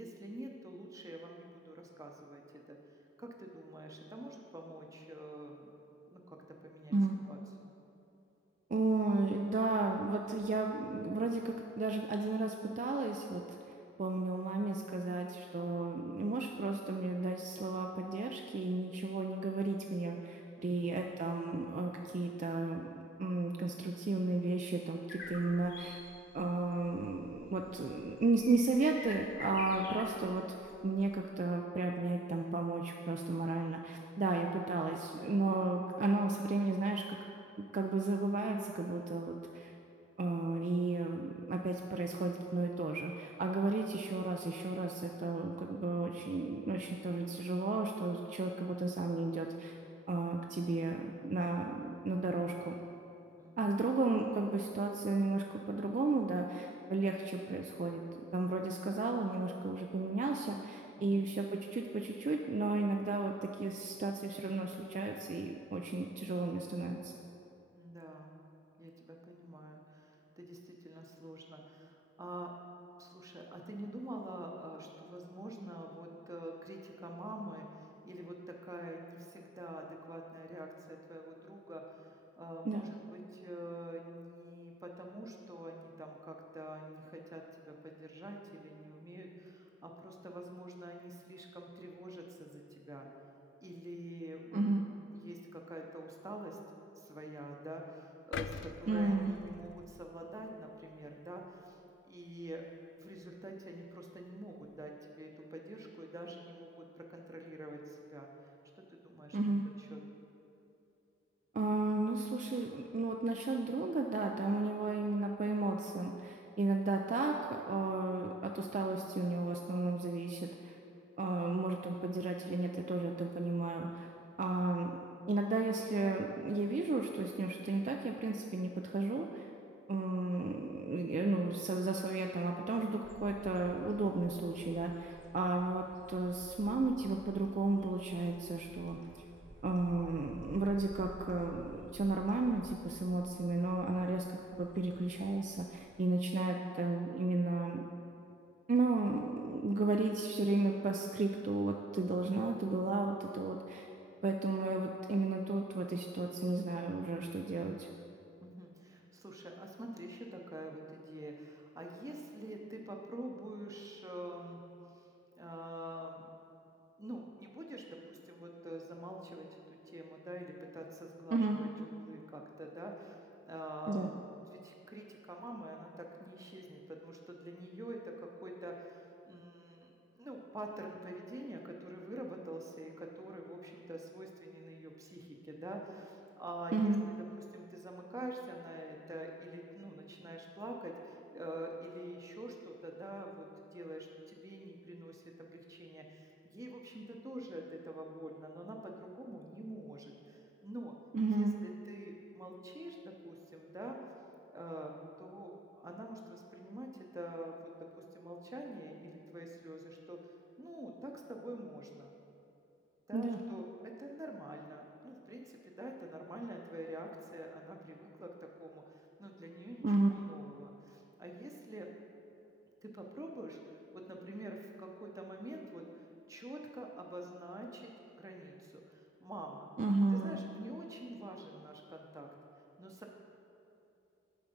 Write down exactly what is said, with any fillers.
Если нет, то лучше я вам не буду рассказывать это. Как ты думаешь, это может помочь, э, ну, как-то поменять М. ситуацию? Ой, да, вот я вроде как даже один раз пыталась, вот помню, маме сказать, что не можешь просто мне дать слова поддержки и ничего не говорить мне при этом, э, какие-то, м, конструктивные вещи, там какие-то именно, ам, вот, м, не с не советы, а просто вот мне как-то приобнять, там, помочь просто морально. Да, я пыталась, но к оно со временем, знаешь, как как бы забывается, как будто вот, а, и опять происходит одно и то же. А говорить еще раз, еще раз- это как бы очень очень тоже тяжело, что человек как будто сам не идет, а, к тебе на на дорожку. А с другом как бы ситуация немножко по-другому, да, легче происходит. Там вроде сказала, немножко уже поменялся, и все по чуть-чуть, по чуть-чуть, но иногда вот такие ситуации все равно случаются, и очень тяжело мне становится. Да, я тебя понимаю. Это действительно сложно. А, слушай, а ты не думала, а, что, возможно, вот э, критика мамы или вот такая не всегда адекватная реакция твоего друга, а, Да. может быть, э, не потому, что они там как-то не хотят тебя поддержать или не умеют, а просто, возможно, они слишком тревожатся за тебя или вот Мгм. есть какая-то усталость своя, да, э, с которой они не М. могут совладать, например, да, и в результате они просто не могут дать тебе эту поддержку и даже не могут проконтролировать себя. Что ты думаешь на этот Мгм. счет? А, ну, слушай, н ну, вот насчет друга, да, там у него именно по эмоциям. Иногда так, а, от усталости у него в основном зависит. А, может он поддержать или нет, я тоже это понимаю. Ам, иногда, если я вижу, что с ним что-то не так, я, в принципе, не подхожу, м, и, ну, со за советом, а потом жду какой-то удобный случай, да. А вот, э, с мамой, типа, по-другому получается, что Ам, вроде как, все нормально, типа, с эмоциями, но она резко как бы переключается и начинает, э, именно, ну, говорить все время по скрипту: "Вот ты должна, ты была", вот это вот. Поэтому я вот именно тут, в этой ситуации, не знаю уже, что делать. Мгм. Слушай, а смотри, еще такая вот идея. А если ты попробуешь, эм, ам, ну, не будешь, допустим, вот э, замалчивать эту тему, да, или пытаться сглаживать Мгм. углы как-то, да, а, Да. ведь критика мамы, она так не исчезнет, потому что для нее это какой-то, м, ну, паттерн поведения, который выработался и который, в общем-то, свойственен ее психике, да. А если, Мгм. допустим, ты замыкаешься на это или, ну, начинаешь плакать, э, или еще что-то, да, вот делаешь, что тебе не приносит облегчения, ей, в общем-то, тоже от этого больно, но она по-другому не может. Но если Мгм. ты молчишь, допустим, да, э, то она может воспринимать это, вот, допустим, молчание или твои слезы, что, ну, так с тобой можно. Да, Да. что это нормально. Ну, в принципе, да, это нормальная твоя реакция, она привыкла к такому, но для нее ничего Мгм. нового. А если ты попробуешь, вот, например, в какой-то момент вот четко обозначить границу. Мама, ты знаешь, Мгм. мне очень важен наш контакт, но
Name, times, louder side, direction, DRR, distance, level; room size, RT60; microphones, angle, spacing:
voice 1, 0.0-2.4 2.7-5.7 6.1-6.4 6.6-7.0 7.3-7.4 7.7-7.8 20.6-20.9 53.4-53.7 61.1-61.2 67.7-68.4 68.8-72.5 73.0-93.1 93.6-94.7 95.1-96.6 97.0-101.8 102.0-102.6 103.0-108.5 108.9-110.0 158.4-164.6 164.9-165.1 165.4-166.3 167.0-171.7 172.0-174.2 174.5-186.9 187.5-200.9 201.4-204.0 204.5-204.9 205.2-207.7 208.0-212.1 213.1-218.3 218.6-221.9 222.8-229.7 230.1-232.3 232.8-233.0, right 1 dB, 20° right, 1 dB, 0.7 m, -47 dB
voice 2, 8.7-13.7 14.0-22.9 23.2-26.0 26.3-37.0 37.7-39.7 40.2-49.8 50.1-52.8 53.6-58.0 58.3-67.1 82.6-82.8 94.5-94.8 98.9-99.3 109.3-109.6 111.5-120.8 121.2-124.1 124.4-124.9 125.3-129.5 129.9-139.0 139.6-144.3 144.6-147.8 148.7-153.9 154.2-157.9 171.3-171.6 173.9-174.1 186.7-187.0 201.1-201.6 213.1-213.4 219.8-220.1 229.8-230.4, right 3 dB, 40° right, 3 dB, 0.3 m, -34 dB
sound 1, 25.1-31.1, left 2 dB, 50° left, 1.0 m, -47 dB
sound 2, 98.3-100.5 101.0-101.1, left 6 dB, 75° left, 0.3 m, -44 dB
sound 3, 133.0-146.0, right 1 dB, 85° right, 0.7 m, -55 dB
10.5 x 4.6 x 5.3 m, 2.8 s
head